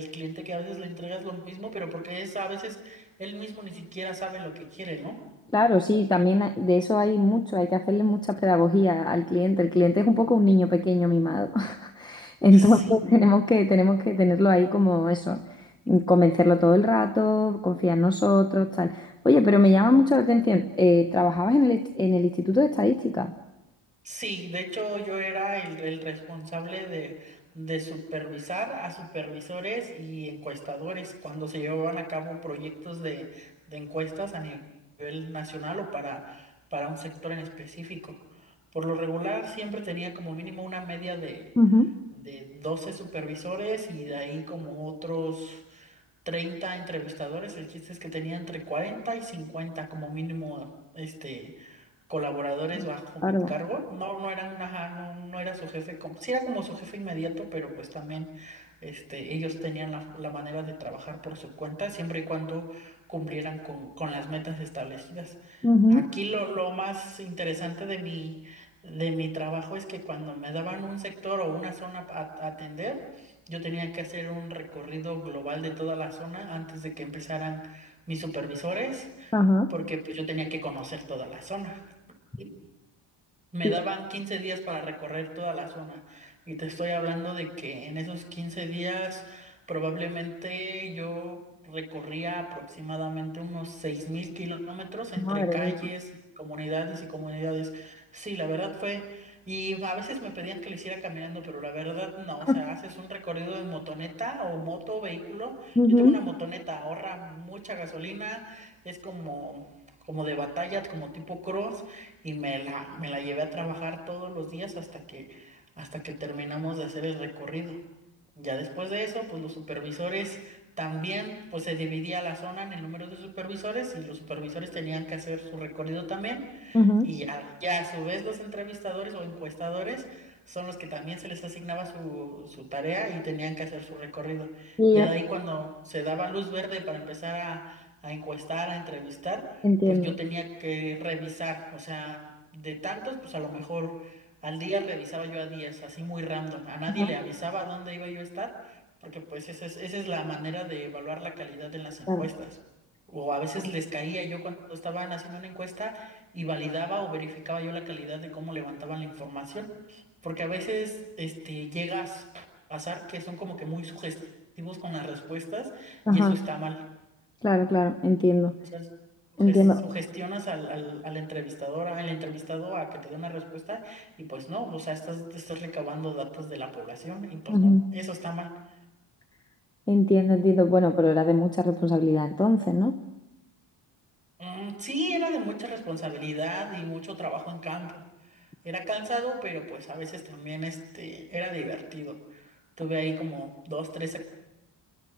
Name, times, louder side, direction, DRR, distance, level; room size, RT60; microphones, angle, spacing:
voice 1, 0.0-5.2 12.5-13.1 24.0-34.6 35.0-41.4 42.1-50.7 50.9-79.4 79.7-81.8 82.4-82.6 83.5-91.4 91.6-109.6 110.0-117.8 118.4-152.6 153.1-164.2 164.6-166.8 168.7-168.9 169.5-178.5 184.4-194.2, right 1 dB, 15° right, 6 dB, 5.8 m, -35 dB
voice 2, 5.5-23.3 41.6-41.9 53.2-53.5 65.6-66.1 79.3-79.7 83.6-83.8 95.2-95.8 102.5-102.6 105.8-106.2 126.7-127.1 134.8-135.1 139.6-140.1 146.9-147.1 152.1-152.3 166.1-166.4 167.4-168.5 169.4-169.8 177.5-177.8 179.9-183.0, left 2 dB, 10° left, 8 dB, 1.0 m, -21 dB
27.5 x 23.0 x 6.6 m, 0.96 s
cardioid pair, 110°, 49 cm